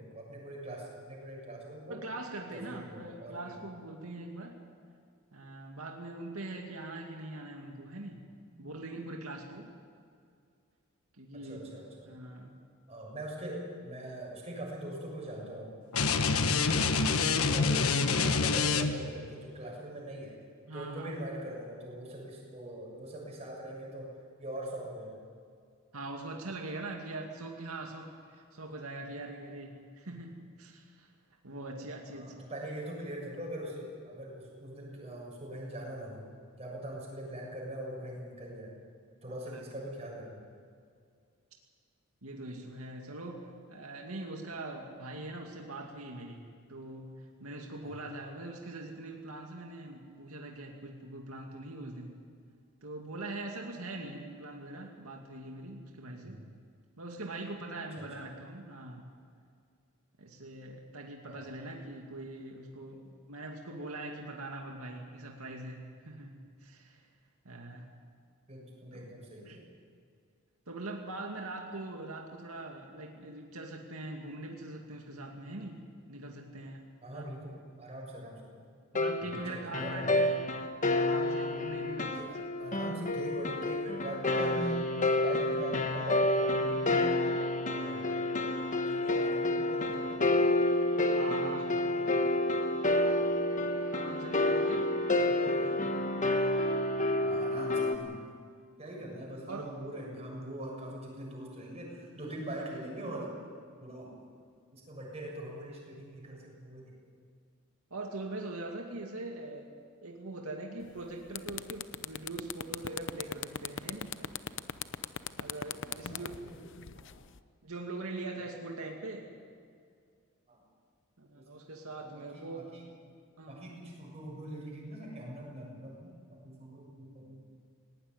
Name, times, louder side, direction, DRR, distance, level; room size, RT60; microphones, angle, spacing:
voice 1, 0.0-2.0 2.5-3.6 8.5-8.6 11.4-12.1 12.9-15.7 16.0-16.3 16.7-20.3 20.7-24.1 24.4-25.2 32.1-36.3 36.6-38.7 39.2-40.4 47.8-48.0 56.2-56.4 58.0-58.1 61.2-61.5 68.5-69.6 77.0-78.3 79.2-80.1 82.0-84.8 85.2-87.1 87.7-88.1 88.9-90.2 91.9-92.0 94.4-94.6 95.1-95.7 97.2-98.1 98.8-103.3 103.8-104.3 104.7-106.8 115.9-116.6 117.0-117.2 120.5-120.6 121.3-121.4 122.0-122.9 123.5-127.5, right 1 dB, 30° right, -2 dB, 7.1 m, -42 dB
voice 2, 1.9-4.6 5.3-8.2 8.6-9.8 11.2-11.6 12.1-12.5 20.7-21.2 25.9-31.1 31.4-32.4 39.3-39.6 42.2-52.2 52.8-56.4 57.0-59.1 60.2-67.1 67.4-67.9 68.9-69.1 69.4-69.6 70.7-76.9 77.1-77.3 78.9-80.4 81.0-82.3 91.1-92.0 93.9-95.0 95.3-95.9 99.5-99.7 107.9-109.7 110.0-114.3 115.4-116.3 117.6-119.3 121.2-122.6 123.4-123.7, right 2 dB, 90° right, 1 dB, 2.2 m, -42 dB
sound 1, 15.9-19.2, left 4 dB, 80° left, 1.3 m, -27 dB
sound 2, 78.9-97.9, left 1 dB, 35° left, 1.4 m, -29 dB
sound 3, 110.8-111.0 111.3-117.4, left 7 dB, 60° left, 0.8 m, -38 dB
19.0 x 18.5 x 9.4 m, 2.2 s
head